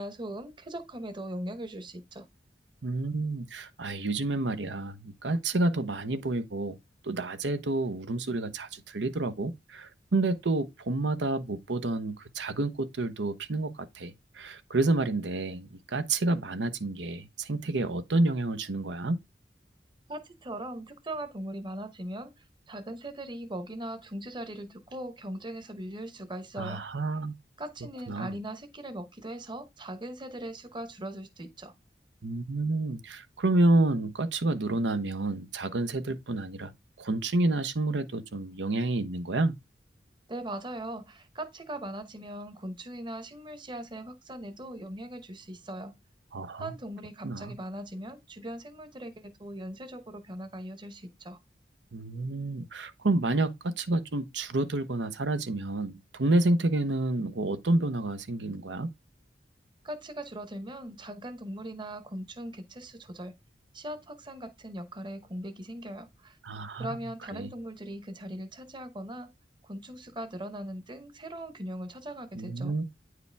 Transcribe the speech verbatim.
소음, 쾌적함에도 영향을 줄 수 있죠. 음. 아 요즘엔 말이야. 이 까치가 더 많이 보이고 또 낮에도 울음소리가 자주 들리더라고. 근데 또 봄마다 못 보던 그 작은 꽃들도 피는 것 같아. 그래서 말인데 이 까치가 많아진 게 생태계에 어떤 영향을 주는 거야? 까치처럼 특정한 동물이 많아지면 작은 새들이 먹이나 둥지 자리를 두고 경쟁에서 밀릴 수가 있어요. 아하. 까치는 그렇구나. 알이나 새끼를 먹기도 해서 작은 새들의 수가 줄어들 수도 있죠. 음. 그러면 까치가 늘어나면 작은 새들뿐 아니라 곤충이나 식물에도 좀 영향이 있는 거야? 네, 맞아요. 까치가 많아지면 곤충이나 식물 씨앗의 확산에도 영향을 줄 수 있어요. 아하. 한 동물이 갑자기 그렇구나. 많아지면 주변 생물들에게도 연쇄적으로 변화가 이어질 수 있죠. 음. 그럼 만약 가치가 좀 줄어들거나 사라지면 동네 생태계는 어 어떤 변화가 생기는 거야? 가치가 줄어들면 작은 동물이나 곤충 개체수 조절, 씨앗 확산 같은 역할에 공백이 생겨요. 아하 그러면 다른 그래. 동물들이 그 자리를 차지하거나 곤충 수가 늘어나는 등 새로운 균형을 찾아가게 되죠. 음.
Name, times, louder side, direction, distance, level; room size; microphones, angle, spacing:
voice 1, 0.0-2.3 20.1-22.3 22.7-26.9 27.6-31.7 40.3-45.9 46.6-51.4 59.8-63.3 63.7-66.4 66.8-69.3 69.6-72.8, right 1 dB, 25° right, 0.9 m, -40 dB
voice 2, 2.8-6.8 7.0-19.2 26.6-27.3 28.1-28.3 32.2-36.7 37.0-39.6 46.3-46.7 47.2-47.6 51.9-58.9 66.4-66.9 67.3-67.5 72.3-72.8, right 2 dB, 90° right, 0.8 m, -29 dB
9.4 x 4.9 x 3.4 m
head